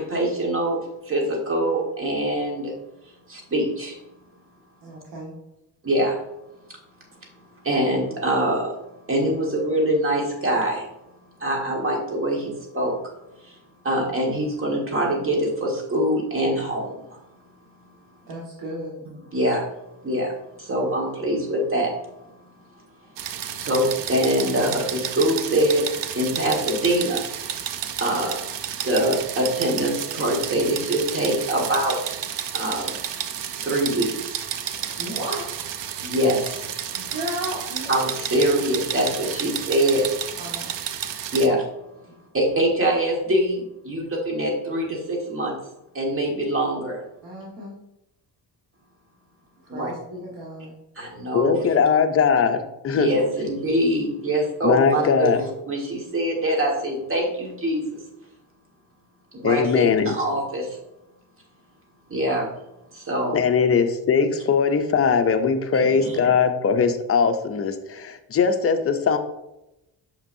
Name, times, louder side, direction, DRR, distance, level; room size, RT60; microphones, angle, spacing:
voice 1, 0.0-2.7 3.3-4.0 5.8-6.2 7.6-8.7 9.1-10.9 11.4-12.9 13.4-13.6 13.8-17.2 19.3-19.6 20.0-20.3 20.6-21.9 23.6-25.8 26.2-27.2 28.0-28.5 28.8-32.2 32.5-33.0 33.6-34.4 36.0-36.7 37.9-40.1 41.3-41.6 42.3-45.5 45.9-47.0 49.7-49.9 51.0-51.6 52.9-58.0 59.3-60.8 62.1-62.5 62.9-63.4 65.7-66.3, right 1 dB, 30° right, -1 dB, 1.6 m, -24 dB
voice 2, 4.8-5.3 18.2-19.0 34.7-35.6 36.9-37.9 40.4-40.8 47.2-47.7 49.6-50.8, right 1 dB, 55° right, -4 dB, 1.6 m, -34 dB
sound 1, 23.2-41.5, right 9 dB, 75° right, 0.7 m, -31 dB
voice 3, 51.3-53.1 54.6-55.4 59.4-60.1 63.3-69.2, left 6 dB, 35° left, 7 dB, 0.5 m, -20 dB
6.1 x 5.8 x 2.6 m, 0.91 s
cardioid pair, 130°, 43 cm